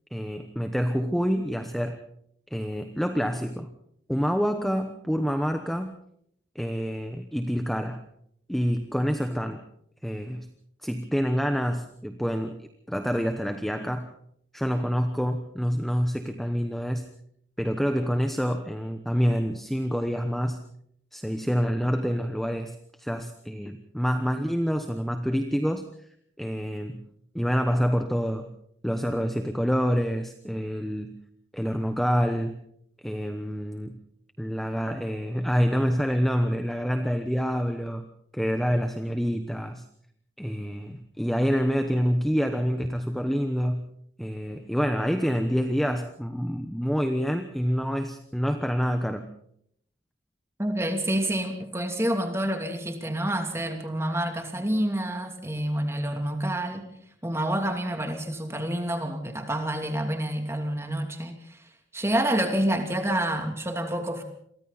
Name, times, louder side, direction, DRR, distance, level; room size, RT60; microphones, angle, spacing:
voice 1, 0.1-2.0 2.5-3.8 4.1-6.0 6.5-8.1 8.5-9.7 10.0-10.5 10.8-14.1 14.5-17.1 17.6-20.7 21.1-25.9 26.4-27.1 27.3-28.5 28.8-31.2 31.5-32.6 33.0-34.0 34.4-38.1 38.3-39.9 40.4-49.3, equal, ahead, 7 dB, 1.0 m, -27 dB
voice 2, 50.6-56.9 57.2-64.2, right 1 dB, 15° right, 4 dB, 2.8 m, -28 dB
28.5 x 23.5 x 4.1 m, 0.69 s
head